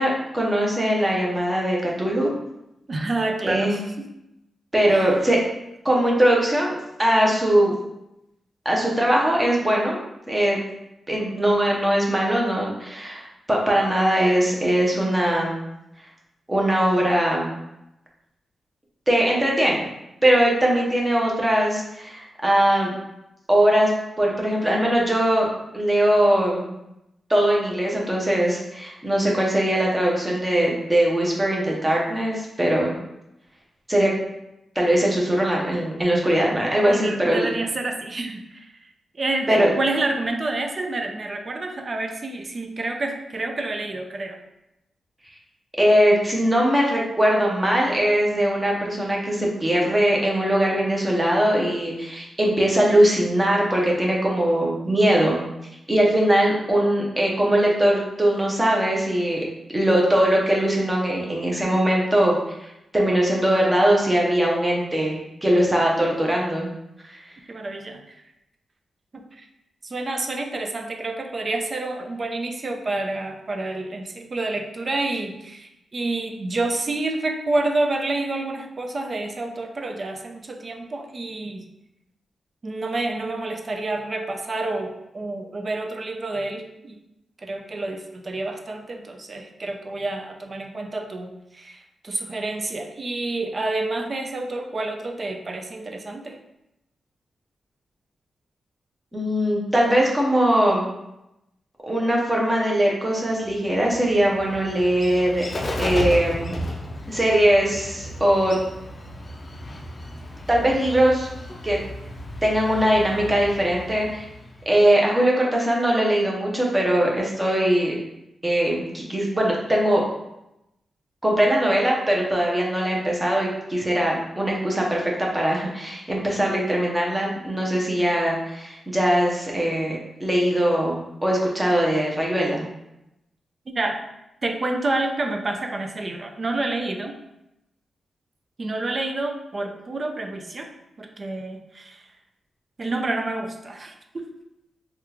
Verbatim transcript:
conoce la llamada de Cthulhu. Ajá, claro. Eh, pero se como introducción a su a su trabajo es bueno, eh, eh, no no es malo, no, pa para nada es es una una obra te entretiene, pero él también tiene otras, am, obras, por por ejemplo, al menos yo leo todo en inglés, entonces no sé cuál sería la traducción de de Whisper in the Darkness, pero sería tal vez el susurro en la en en la oscuridad, ¿verdad? Algo Sí, así, pero debería ser así. Eh, de pero ¿cuál es el argumento de ese? ¿Me me recuerdas? A ver si si creo que creo que lo he leído, creo. Eh, si no me recuerdo mal, es de una persona que se pierde en un lugar bien desolado y empieza a alucinar porque tiene como miedo. Y al final, un, eh, como lector, tú no sabes si lo, todo lo que alucinó en, en ese momento terminó siendo verdad o si había un ente que lo estaba torturando. Qué maravilla. Suena, suena interesante, creo que podría ser un buen inicio para, para el, el círculo de lectura y, y yo sí recuerdo haber leído algunas cosas de ese autor, pero ya hace mucho tiempo y no me, no me molestaría repasar o, o- o ver otro libro de él y creo que lo disfrutaría bastante, entonces creo que voy a, a tomar en cuenta tu, tu sugerencia. Y además de ese autor, ¿cuál otro te parece interesante? Mm, tal vez como una forma de leer cosas ligeras sería bueno leer em, series o tal vez libros que tengan una dinámica diferente. Eh, a Julio Cortázar no lo he leído mucho, pero estoy, eh, qui- quis- bueno, tengo, compré la novela, pero todavía no la he empezado y quisiera una excusa perfecta para empezarla y terminarla. No sé si ya, ya has eh, leído o escuchado de Rayuela. Mira, te cuento algo que me pasa con ese libro. No lo he leído y no lo he leído por puro prejuicio, porque el nombre no me gusta.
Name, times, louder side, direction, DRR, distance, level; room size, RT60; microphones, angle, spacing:
voice 1, 0.0-2.3 3.4-3.8 4.7-5.4 5.8-7.7 8.6-10.0 10.3-10.6 11.1-15.5 16.5-17.5 19.1-19.8 20.2-22.9 23.5-23.9 24.2-25.5 25.7-26.6 27.3-32.9 33.9-34.1 34.7-37.5 39.5-39.7 45.8-55.4 55.9-59.4 59.7-62.4 62.6-66.7 67.0-67.2 99.1-100.8 101.8-105.5 105.8-106.6 107.1-108.5 110.5-111.3 111.6-111.8 112.4-114.2 114.7-117.9 118.4-120.0 121.2-132.6, right 1 dB, 15° right, -2 dB, 0.8 m, -21 dB
voice 2, 2.9-4.1 4.9-5.1 36.9-38.7 39.2-44.4 67.5-68.2 69.1-69.5 69.8-81.6 82.6-86.9 87.4-96.4 133.8-134.0 134.4-137.2 138.6-140.7 141.0-142.0 142.8-144.3, right 2 dB, 40° right, 4 dB, 0.4 m, -28 dB
Bird, 103.4-114.9, left 1 dB, 35° left, 0.5 m, -34 dB
3.5 x 2.3 x 2.9 m, 0.87 s
cardioid pair, 95°, 0 cm